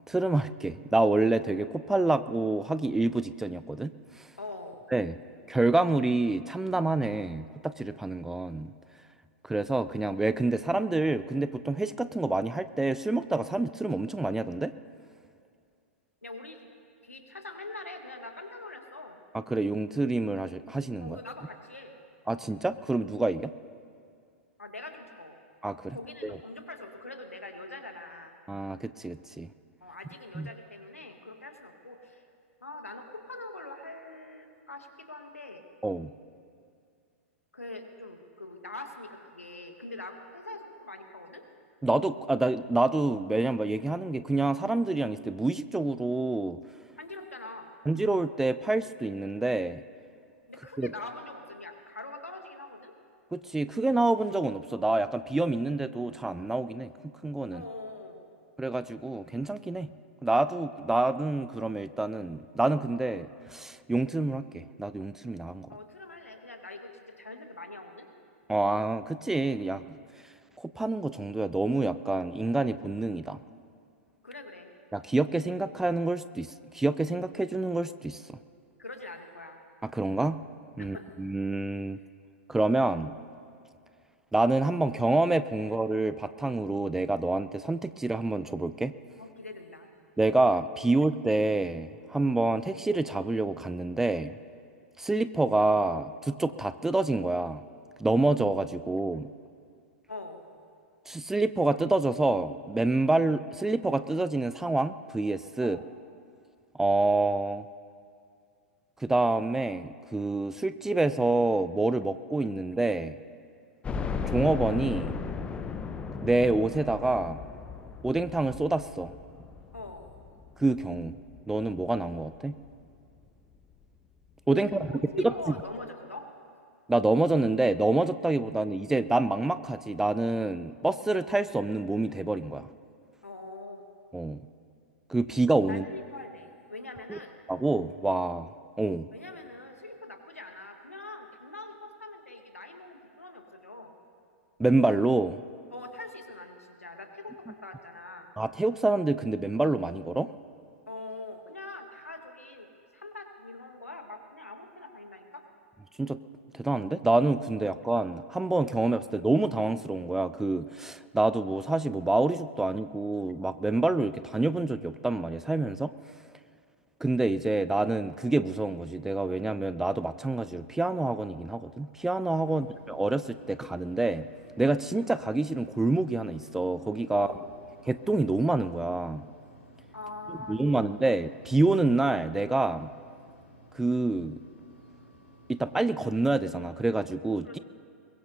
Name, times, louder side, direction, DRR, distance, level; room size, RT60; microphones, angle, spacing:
voice 1, 0.1-3.9 4.9-5.2 5.5-8.7 9.4-14.7 19.5-21.2 22.3-23.5 25.6-26.0 26.2-26.4 28.5-29.5 30.3-30.5 35.8-36.1 41.8-46.6 47.9-49.8 50.8-50.9 53.3-56.9 57.2-57.6 58.6-59.9 60.2-65.7 68.5-69.8 70.6-73.4 74.9-78.4 79.8-80.4 80.8-82.0 82.5-83.1 84.3-88.9 90.2-94.4 95.0-97.6 98.0-99.3 101.1-105.8 106.7-107.7 109.0-113.2 114.3-115.2 116.2-117.4 118.0-119.1 120.6-121.1 121.5-122.5 124.5-124.8 125.2-125.3 126.9-132.7 134.1-134.4 135.1-135.8 137.1-137.2 137.5-138.5 138.8-139.1 144.6-145.4 148.4-150.3 156.0-156.2 156.5-165.9 167.0-174.3 174.6-177.3 177.9-179.3 180.5-182.9 183.7-184.4 185.5-187.6, right 2 dB, 5° right, 13 dB, 0.3 m, -27 dB
voice 2, 4.4-4.8 16.2-16.7 17.0-19.2 21.0-21.9 24.6-25.4 25.9-28.3 29.8-32.2 32.6-35.6 37.5-41.4 47.0-47.7 50.5-52.9 57.5-58.2 65.7-68.1 74.2-74.7 78.8-79.6 80.8-81.1 81.9-82.0 89.2-89.9 100.1-100.4 105.6-105.9 119.7-120.1 124.6-126.3 133.2-133.8 135.7-137.4 139.1-143.9 145.7-148.3 150.9-155.4 172.5-172.7 177.1-177.5 179.9-180.9 187.4-187.6, left 2 dB, 85° left, 6 dB, 1.5 m, -43 dB
sound 1, 113.8-122.8 123.2-123.3 123.7-123.8 125.0-125.1 125.4-125.5, left 5 dB, 15° left, 0.7 m, -37 dB
sound 2, 172.2-186.0, equal, 65° left, 4.0 m, -54 dB
22.0 x 22.0 x 2.7 m, 2.3 s
figure-of-eight pair, 105°, 8 cm